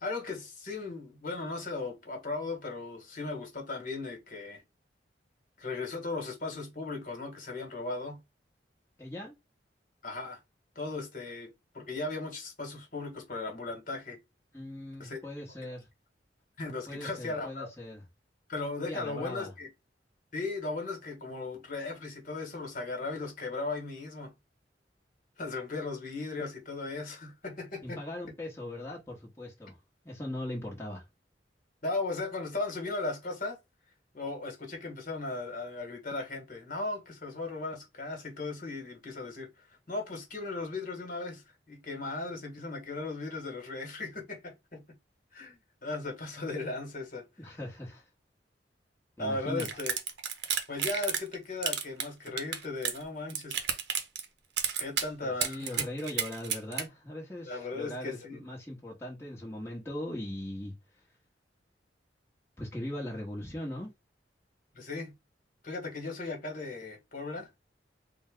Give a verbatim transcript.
Algo que sí, bueno, no se lo aplaudo, pero sí me gustó también de que regresó a todos los espacios públicos, ¿no? Que se habían robado. ¿Ella? Ajá, todo este, porque ya había muchos espacios públicos para el ambulantaje. Mm, Entonces, puede ser, los puede quitó así a ser, la puede mano. ser. Pero Muy a deja, la lo bueno es brava. que, sí, lo bueno es que como refres y todo eso los agarraba y los quebraba ahí mismo. Les rompía los vidrios y todo eso. Sin pagar un peso, ¿verdad? Por supuesto. Eso no le importaba. No, o sea, cuando estaban subiendo las cosas, o escuché que empezaron a, a- a gritar a gente, no, que se los va a robar a su casa y todo eso, y, y empieza a decir, no, pues quiebren los vidrios de una vez. Y que madres empiezan a quebrar los vidrios de los refri. Ah, se pasó de lanza esa. Me La verdad, imagino. este, pues ya, ¿qué te queda que más que reírte de, no manches, qué Pues tanta, sí, o reír o llorar, ¿verdad? A la veces verdad es llorar que es sí. más importante en su momento y pues que viva la revolución, ¿no? Pues sí, fíjate que yo soy acá de Puebla.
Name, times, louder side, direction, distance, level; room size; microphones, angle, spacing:
voice 1, 0.0-4.6 5.6-8.2 10.0-10.4 10.7-14.2 15.0-15.2 16.6-17.7 18.5-19.7 20.3-24.3 25.4-28.0 31.8-33.6 34.1-39.5 39.9-44.8 45.3-47.2 49.2-49.9 50.7-53.6 54.8-55.9 57.4-58.4 64.7-65.1 65.6-67.5, left 3 dB, 50° left, 1.4 m, -37 dB
voice 2, 9.0-9.4 14.5-15.9 16.9-18.1 18.8-19.5 27.8-29.8 30.0-31.0 47.4-48.1 49.2-49.7 55.2-60.7 62.6-63.9, left 1 dB, 15° left, 1.0 m, -39 dB
sound 1, 49.6-51.3 51.6-53.0 53.3-54.3 54.6-55.1 55.4-56.8, right 8 dB, 70° right, 0.7 m, -31 dB
3.9 x 2.2 x 3.6 m
head